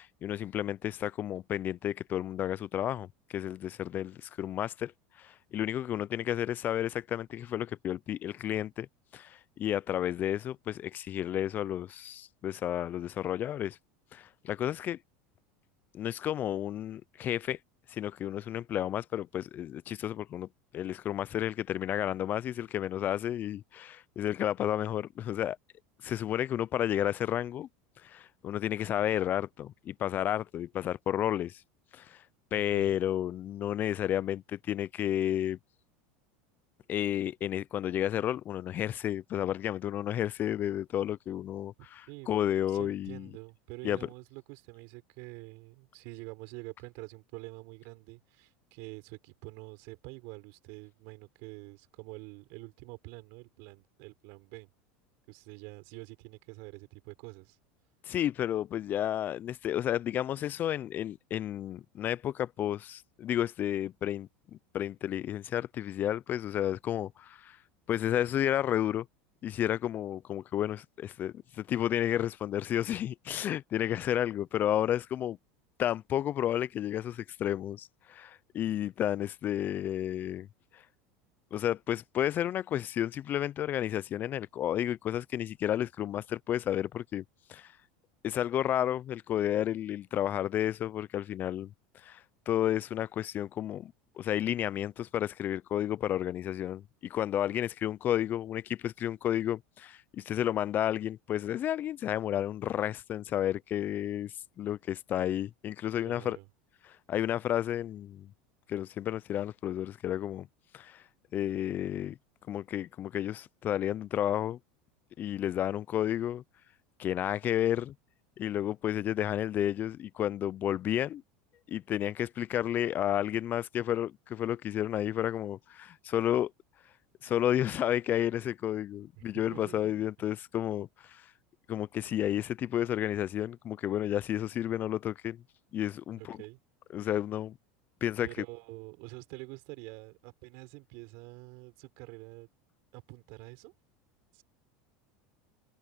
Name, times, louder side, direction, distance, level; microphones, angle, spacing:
voice 1, 0.0-4.9 5.2-8.9 9.1-13.8 14.1-15.0 15.9-17.6 17.9-20.5 20.7-25.6 26.0-27.7 28.0-31.6 31.9-32.2 32.5-35.6 36.9-43.3 43.8-44.0 58.0-64.3 64.7-67.6 67.9-69.1 69.4-75.4 75.8-80.5 80.7-80.8 81.5-87.2 87.5-87.7 88.2-106.4 106.9-108.3 108.7-110.5 110.7-111.0 111.3-112.2 112.5-114.6 115.2-116.4 117.0-117.9 118.4-121.2 121.7-126.5 127.2-131.3 131.7-135.4 135.7-136.4 136.9-137.5 138.0-138.3, left 11 dB, 35° left, 0.4 m, -32 dB
voice 2, 32.5-33.0 42.1-42.3 42.7-54.7 55.3-57.6 106.0-106.5 129.2-129.3 129.5-129.9 136.2-136.6 138.2-142.5 142.9-143.7 144.3-144.4, right 27 dB, 65° right, 4.2 m, -47 dB
supercardioid pair, 120°, 5 cm